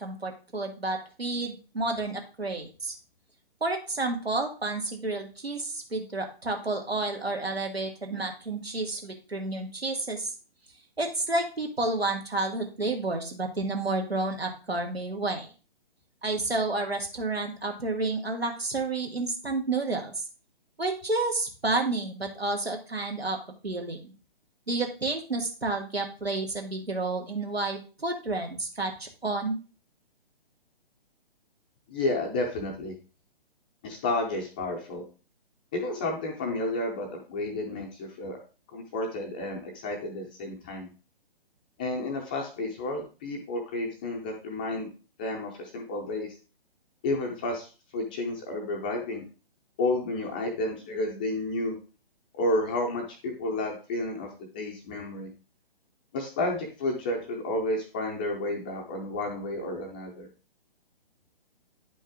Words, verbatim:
comfort food but with modern upgrades. For example, fancy grilled cheese with truffle oil or elevated mac and cheese with premium cheeses. It's like people want childhood flavors but in a more grown-up gourmet way. I saw a restaurant offering a luxury instant noodles, which is funny but also a kind of appealing. Do you think nostalgia plays a big role in why food trends catch on? Yeah, definitely. Nostalgia is powerful. Eating something familiar but upgraded makes you feel comforted and excited at the same time. And in a fast-paced world, people crave things that remind them of a simple days. Even fast food chains are reviving old menu items because they knew or how much people love feeling of the taste memory. Nostalgic food trucks will always find their way back on one way or another.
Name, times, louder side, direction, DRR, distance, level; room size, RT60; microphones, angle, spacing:
voice 1, 0.0-2.9 3.6-10.3 11.0-15.5 16.2-20.1 20.8-24.1 24.7-29.6, right 2 dB, 90° right, 3 dB, 2.1 m, -30 dB
voice 2, 31.9-32.9 33.8-35.1 35.7-38.4 38.7-40.9 41.8-44.9 45.2-46.4 47.0-49.2 49.8-51.8 52.3-54.3 54.5-55.3 56.1-60.3, left 2 dB, 10° left, 1 dB, 0.4 m, -31 dB
9.6 x 5.4 x 3.6 m, 0.35 s
figure-of-eight pair, 135°, 30 cm